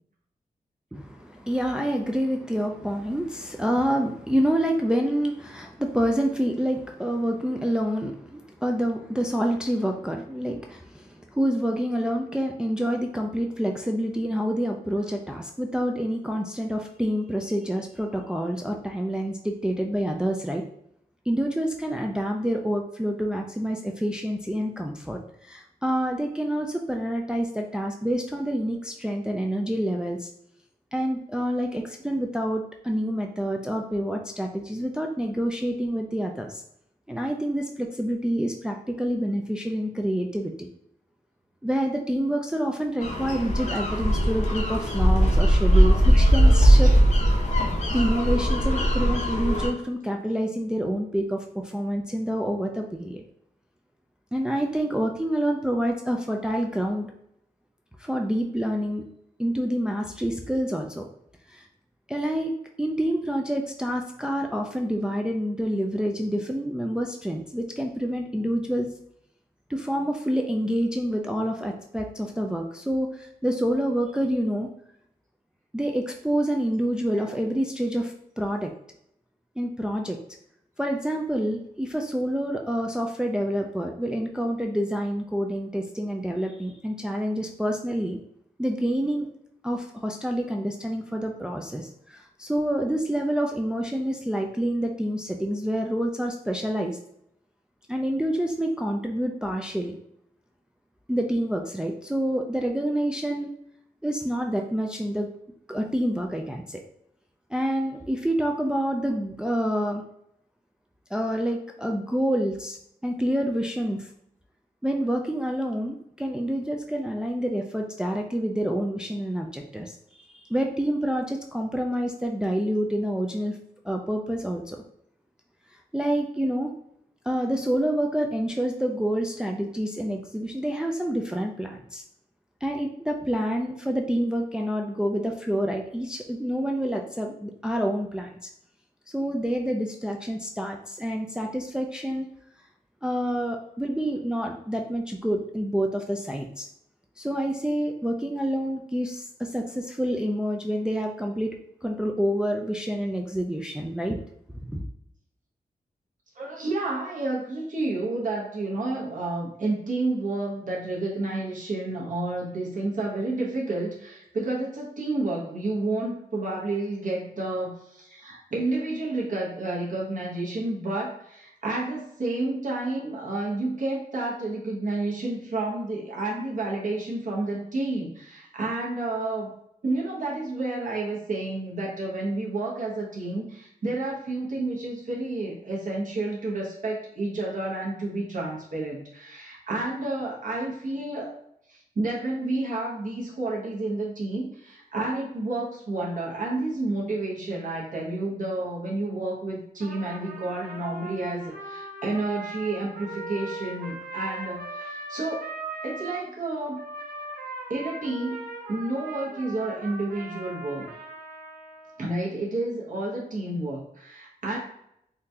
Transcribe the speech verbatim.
Yeah, I agree with your points. Uh, you know, like when the person feel like uh, working alone, or the the solitary worker, like who is working alone, can enjoy the complete flexibility in how they approach a task without any constant of team procedures, protocols, or timelines dictated by others. Right? Individuals can adapt their workflow to maximize efficiency and comfort. Uh, they can also prioritize the task based on their unique strength and energy levels, and uh, like experiment without uh, new methods or pivot strategies without negotiating with the others. And I think this flexibility is practically beneficial in creativity, where the teamworks are often require rigid adherence to a group of norms or schedules, which can shift the innovations and prevent individuals from capitalizing their own peak of performance in the over the period. And I think working alone provides a fertile ground for deep learning into the mastery skills also. Like in team projects, tasks are often divided into leverage in different member strengths, which can prevent individuals to form a fully engaging with all of aspects of the work. So the solo worker, you know, they expose an individual of every stage of product in projects. For example, if a solo uh, software developer will encounter design, coding, testing, and developing and challenges personally, the gaining of holistic understanding for the process. So this level of emotion is likely in the team settings where roles are specialized and individuals may contribute partially in the teamworks, right? So the recognition is not that much in the uh, teamwork, I can say. And if we talk about the uh, uh, like uh, goals and clear visions, when working alone, can individuals can align their efforts directly with their own vision and objectives, where team projects compromise that dilute in the original uh, purpose also. Like, you know, uh, the solo worker ensures the goal strategies and execution, they have some different plans, and if the plan for the teamwork cannot go with the flow, right, each no one will accept our own plans. So there the distraction starts and satisfaction uh, will be not that much good in both of the sides. So I say working alone gives a successful emerge when they have complete control over vision and execution, right? Yeah, I agree to you that, you know, uh, in teamwork, that recognition or these things are very difficult because it's a teamwork. You won't probably get the individual recog- uh, recognition, but at the same time, uh, you get that recognition from the and the validation from the team. And uh, you know, that is where I was saying that uh, when we work as a team, there are few things which is very essential to respect each other and to be transparent. And uh, I feel that when we have these qualities in the team, and it works wonder. And this motivation, I tell you, the when you work with team, and we call normally as energy amplification. And uh, so it's like, uh, in a team, no work is your individual work, right? It is all the teamwork.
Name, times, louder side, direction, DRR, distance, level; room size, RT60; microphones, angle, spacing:
voice 1, 0.9-20.6 21.3-30.3 30.9-36.6 37.1-40.7 41.6-46.9 47.9-53.2 54.3-57.1 58.0-59.0 59.4-61.0 61.5-61.7 62.1-62.5 62.8-68.9 69.7-74.7 75.7-78.7 79.6-80.2 80.8-88.2 88.6-89.3 89.6-97.0 97.9-100.0 101.1-103.5 104.0-105.3 105.7-106.8 107.5-110.0 111.1-114.1 114.8-120.0 120.5-123.6 123.8-124.8 125.9-126.7 127.3-132.0 132.6-138.5 139.1-142.3 143.0-146.7 147.2-151.5 151.8-154.2 154.6-154.8, equal, 5° right, 2 dB, 0.3 m, -27 dB
sound 1, 43.0-49.7, equal, 50° left, 0.7 m, -19 dB
voice 2, 45.7-46.3 46.8-47.0 47.6-47.7 156.3-179.5 179.8-191.3 191.7-205.4 205.8-206.8 207.7-210.9 212.0-214.6, right 2 dB, 55° right, -4 dB, 0.9 m, -30 dB
Trumpet, 199.8-206.3 206.7-212.1, right 3 dB, 80° right, 0.7 m, -39 dB
3.8 x 2.3 x 2.7 m, 0.74 s
wide cardioid pair, 75°, 16 cm